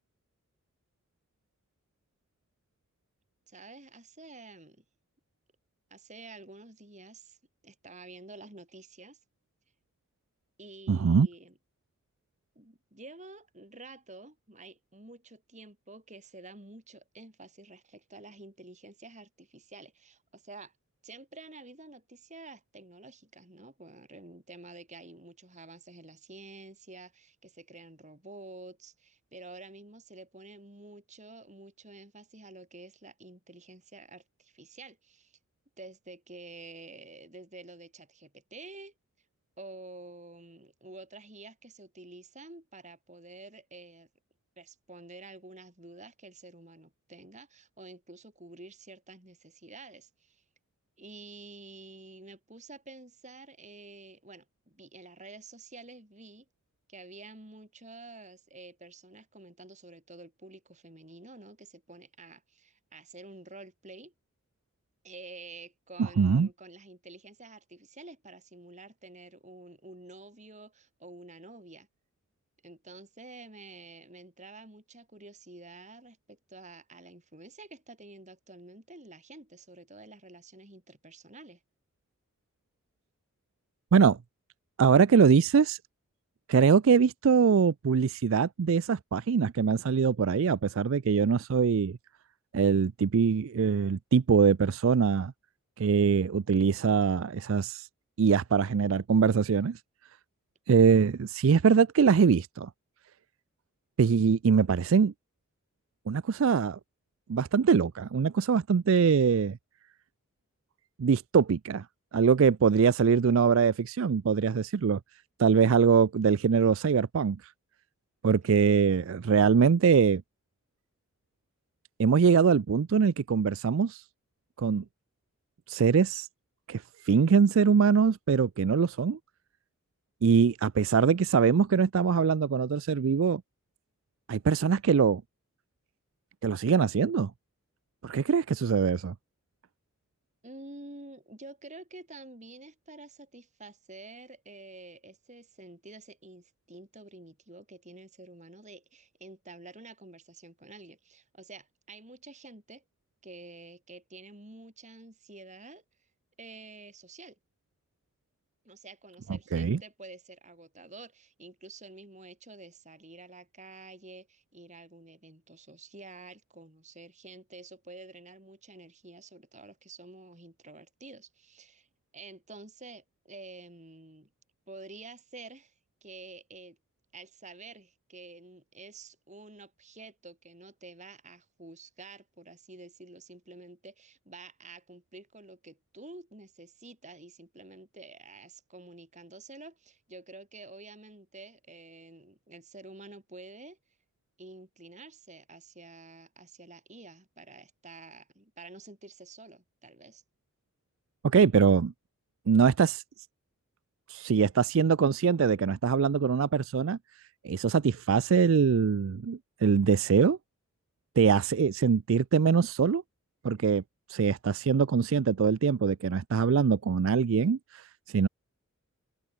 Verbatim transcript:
¿Sabes? Hace, hace algunos días estaba viendo las noticias Ujú, y lleva rato, hay mucho tiempo que se da mucho énfasis respecto a las inteligencias artificiales. O sea, siempre han habido noticias tecnológicas, ¿no? Por el tema de que hay muchos avances en la ciencia, que se crean robots, pero ahora mismo se le pone mucho, mucho énfasis a lo que es la inteligencia artificial desde que, desde lo de ChatGPT o mm, u otras I As que se utilizan para poder eh, responder algunas dudas que el ser humano tenga o incluso cubrir ciertas necesidades. Y me puse a pensar, eh, bueno, vi, en las redes sociales vi que había muchas eh, personas comentando, sobre todo el público femenino, ¿no? Que se pone a, a hacer un roleplay eh, ujú. con, con las inteligencias artificiales para simular tener un, un novio o una novia. Entonces me, me entraba mucha curiosidad respecto a, a la influencia que está teniendo actualmente en la gente, sobre todo en las relaciones interpersonales. Bueno, ahora que lo dices, creo que he visto publicidad de esas páginas que me han salido por ahí, a pesar de que yo no soy el tipi- el tipo de persona que utiliza esas I As para generar conversaciones. Eh, sí es verdad que las he visto y, y me parecen una cosa bastante loca, una cosa bastante distópica, algo que podría salir de una obra de ficción, podrías decirlo, tal vez algo del género cyberpunk, porque realmente hemos llegado al punto en el que conversamos con seres que fingen ser humanos, pero que no lo son, y a pesar de que sabemos que no estamos hablando con otro ser vivo, hay personas que lo, que lo siguen haciendo. ¿Por qué crees que sucede eso? Mm, yo creo que también es para satisfacer eh, ese sentido, ese instinto primitivo que tiene el ser humano de entablar una conversación con alguien. O sea, hay mucha gente que, que tiene mucha ansiedad eh, social. O sea, conocer Ok. gente puede ser agotador, incluso el mismo hecho de salir a la calle, ir a algún evento social, conocer gente, eso puede drenar mucha energía, sobre todo a los que somos introvertidos. Entonces, em, podría ser que eh, al saber que n- es un objeto que no te va a juzgar, por así decirlo, simplemente va a cumplir con lo que tú necesitas y simplemente es comunicándoselo, yo creo que obviamente eh, el ser humano puede inclinarse hacia, hacia la I A para estar, para no sentirse solo, tal vez. Ok, pero no estás, si estás siendo consciente de que no estás hablando con una persona, ¿eso satisface el, el deseo? ¿Te hace sentirte menos solo? Porque si estás siendo consciente todo el tiempo de que no estás hablando con alguien, sino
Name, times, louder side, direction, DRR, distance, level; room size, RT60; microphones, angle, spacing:
voice 1, 3.5-4.8 5.9-7.4 7.6-9.2 10.6-11.5 12.5-20.7 21.0-35.4 35.8-38.9 39.6-44.1 44.6-50.4 51.0-56.4 56.9-64.1 65.0-71.9 72.6-81.6 118.4-118.7 140.4-152.8 153.2-155.8 156.4-157.4 158.6-171.9 172.1-174.3 174.7-175.7 176.0-176.8 177.1-193.8 194.4-200.2, right 2 dB, 30° right, 3.3 m, -49 dB
voice 2, 10.9-11.3 66.0-66.5 83.9-84.2 84.8-85.8 86.5-92.0 92.5-95.3 95.8-97.9 98.2-99.8 100.7-102.7 104.0-105.1 106.1-106.8 107.3-109.6 111.0-111.9 112.1-115.0 115.4-117.5 118.2-120.2 122.0-124.0 124.6-124.8 125.7-126.3 126.7-129.2 130.2-133.4 134.3-135.2 136.4-137.3 138.0-139.1 159.3-159.8 201.2-201.9 202.5-203.0 204.1-210.4 211.2-213.0 213.4-213.8 214.1-218.3, right 6 dB, 65° right, 0.4 m, -23 dB
open air
head